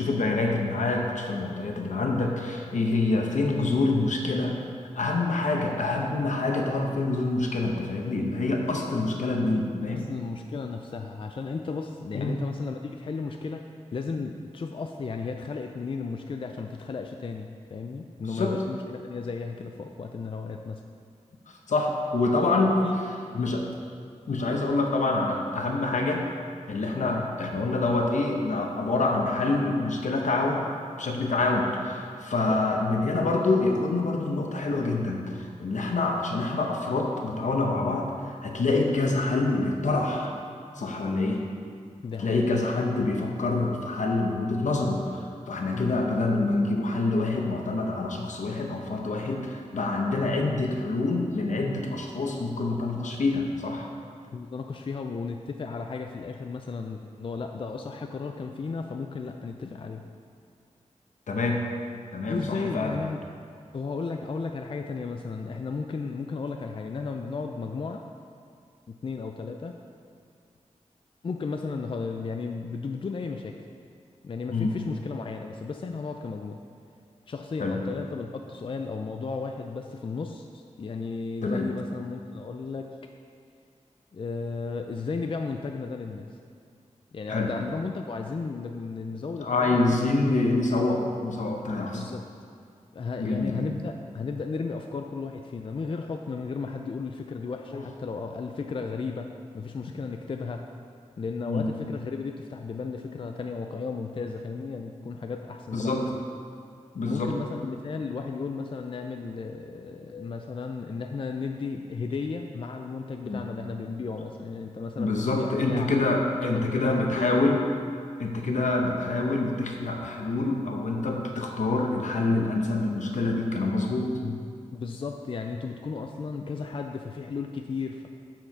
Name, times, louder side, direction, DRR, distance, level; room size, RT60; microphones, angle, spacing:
voice 1, 0.0-4.6 4.9-10.1 12.1-12.4 18.3-18.5 21.7-22.7 23.4-23.6 24.3-26.3 26.7-30.7 31.0-40.3 40.8-41.4 42.2-53.9 61.3-61.6 62.1-63.0 74.5-74.7 77.6-77.8 81.4-81.7 87.3-87.5 89.4-92.0 93.2-93.5 97.7-97.8 101.5-101.7 105.7-106.0 106.9-107.3 113.3-113.4 115.0-117.6 118.2-124.1, left 2 dB, 80° left, 1 dB, 0.8 m, -26 dB
voice 2, 9.9-13.6 13.9-20.8 22.6-23.0 23.3-23.5 27.0-27.3 32.5-32.7 42.0-42.4 45.7-45.9 54.3-60.0 62.3-63.2 63.7-68.1 68.9-69.8 71.2-73.6 74.2-76.6 77.3-82.9 84.1-86.2 87.1-90.0 91.9-92.2 92.9-100.7 101.2-106.0 107.1-115.9 116.5-117.4 118.5-118.7 124.2-124.4 124.7-128.1, left 4 dB, 45° left, 4 dB, 0.4 m, -34 dB
7.7 x 4.4 x 4.6 m, 2.2 s
wide cardioid pair, 90°, 13 cm